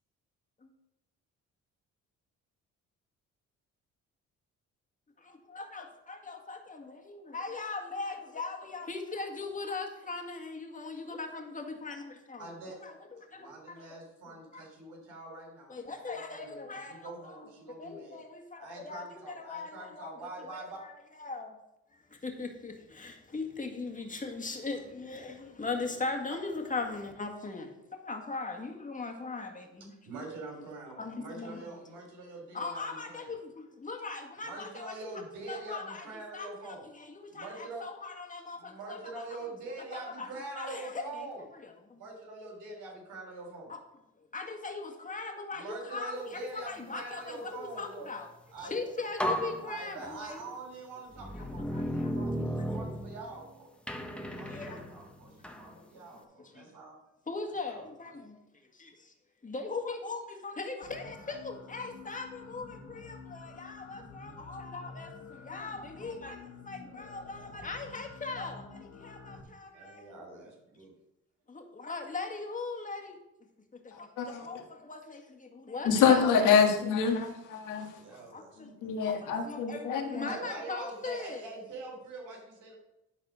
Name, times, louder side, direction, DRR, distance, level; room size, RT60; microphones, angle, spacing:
voice 1, 5.2-14.0 14.3-15.0 15.7-17.5 17.8-21.6 21.9-30.0 31.0-31.8 32.3-42.1 43.7-43.8 44.3-48.3 48.6-50.6 51.3-52.9 54.4-54.8 55.5-56.7 57.3-58.4 58.7-59.1 59.4-70.3 71.5-73.2 73.7-76.4 78.3-78.7 79.0-81.5, left 3 dB, 25° left, 3 dB, 1.7 m, -40 dB
voice 2, 12.4-12.8 13.3-18.2 18.6-20.8 30.0-33.3 34.4-36.8 37.3-37.9 38.6-41.4 42.0-43.7 45.5-48.1 48.5-48.9 49.6-53.7 54.3-57.0 57.7-57.8 69.7-70.9 77.9-79.0 80.3-82.7, right 3 dB, 90° right, 0 dB, 3.5 m, -44 dB
sound 1, 48.6-48.7 49.2-50.5 51.1-53.5 53.9-55.7, equal, 5° left, 1.1 m, -35 dB
sound 2, 60.8-69.4, left 4 dB, 60° left, 2.0 m, -49 dB
voice 3, 73.9-74.5 75.8-78.0 78.6-80.3, left 6 dB, 85° left, 3 dB, 1.7 m, -26 dB
12.0 x 4.2 x 6.2 m, 0.88 s
cardioid pair, 90°, 30 cm